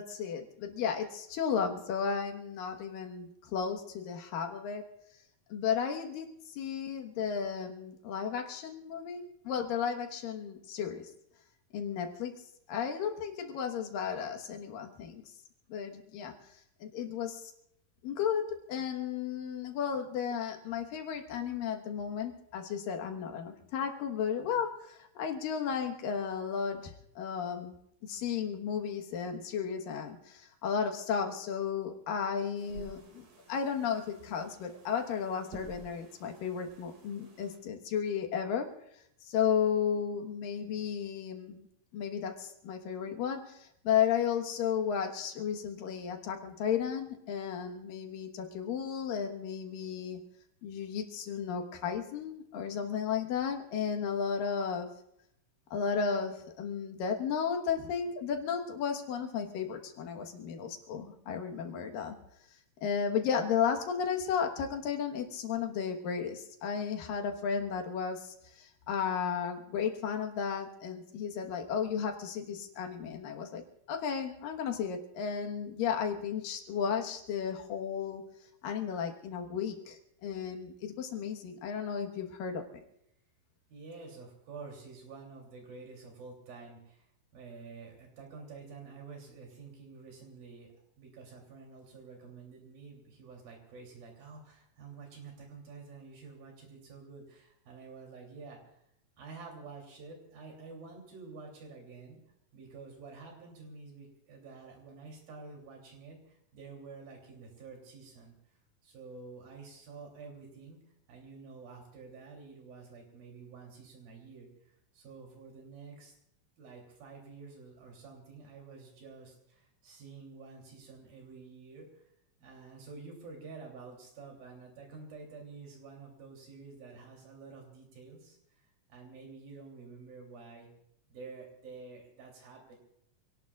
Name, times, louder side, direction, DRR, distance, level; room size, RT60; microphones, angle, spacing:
voice 1, 0.0-4.9 5.5-11.1 11.7-12.3 12.7-15.3 15.7-16.3 16.8-17.5 18.0-27.8 28.0-38.7 39.2-41.7 41.9-50.2 50.6-54.9 55.7-62.2 62.8-73.6 73.9-78.2 78.6-82.6, left 7 dB, 80° left, 5 dB, 3.0 m, -34 dB
sound 1, 32.6-37.6, right 3 dB, 65° right, 3.7 m, -53 dB
voice 2, 83.7-87.1 87.3-98.8 99.2-102.2 102.5-108.3 108.8-110.8 111.1-116.1 116.6-122.1 122.4-128.4 128.6-130.7 131.1-132.8, right 4 dB, 90° right, 1 dB, 5.0 m, -49 dB
27.0 x 18.0 x 2.4 m, 0.77 s
omnidirectional pair, 4.0 m